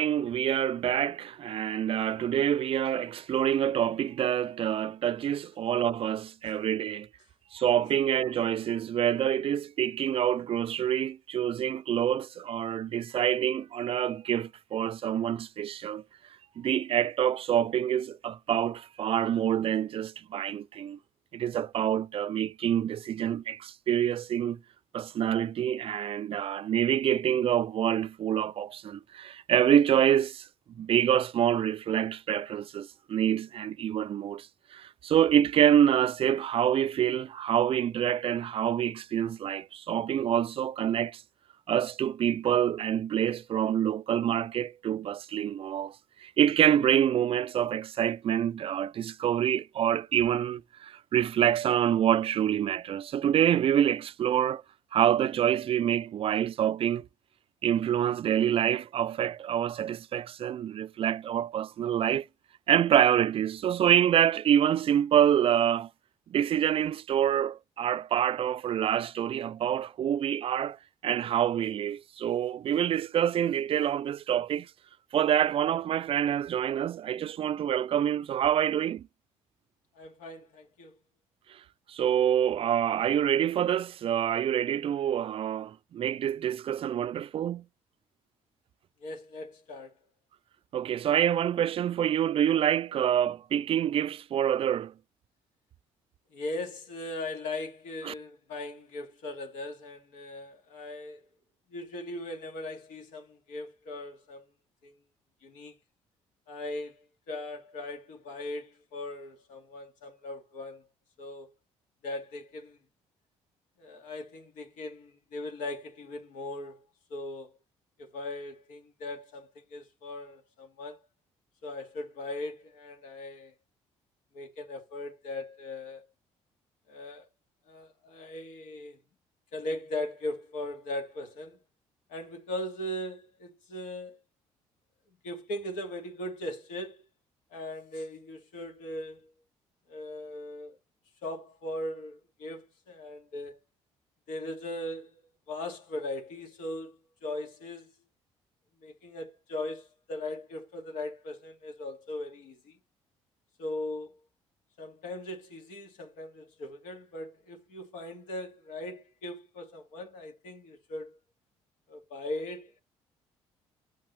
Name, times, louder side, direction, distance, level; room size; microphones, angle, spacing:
voice 1, 0.0-7.1 7.5-16.0 16.6-21.0 21.3-24.6 24.9-30.5 30.8-41.2 41.7-46.0 46.2-54.6 54.9-57.0 57.6-62.3 62.7-65.9 66.3-70.8 71.0-74.7 75.1-79.1 81.9-87.6 90.7-94.9 98.0-98.1, right 10 dB, 45° right, 0.4 m, -26 dB
voice 2, 79.9-80.9 89.0-89.9 96.3-101.2 101.7-104.4 104.8-104.9 105.4-105.8 106.5-110.8 111.2-111.5 112.0-112.8 113.8-117.5 118.0-121.0 121.6-123.5 124.3-126.0 126.9-127.3 127.7-129.0 129.5-131.6 132.1-134.2 135.2-137.0 137.5-139.3 139.9-140.8 141.2-143.6 144.3-145.2 145.5-147.9 148.8-152.8 153.6-154.2 154.8-161.2 161.9-162.8, left 1 dB, 85° left, 2.3 m, -39 dB
7.4 x 5.5 x 3.3 m
supercardioid pair, 75°, 13 cm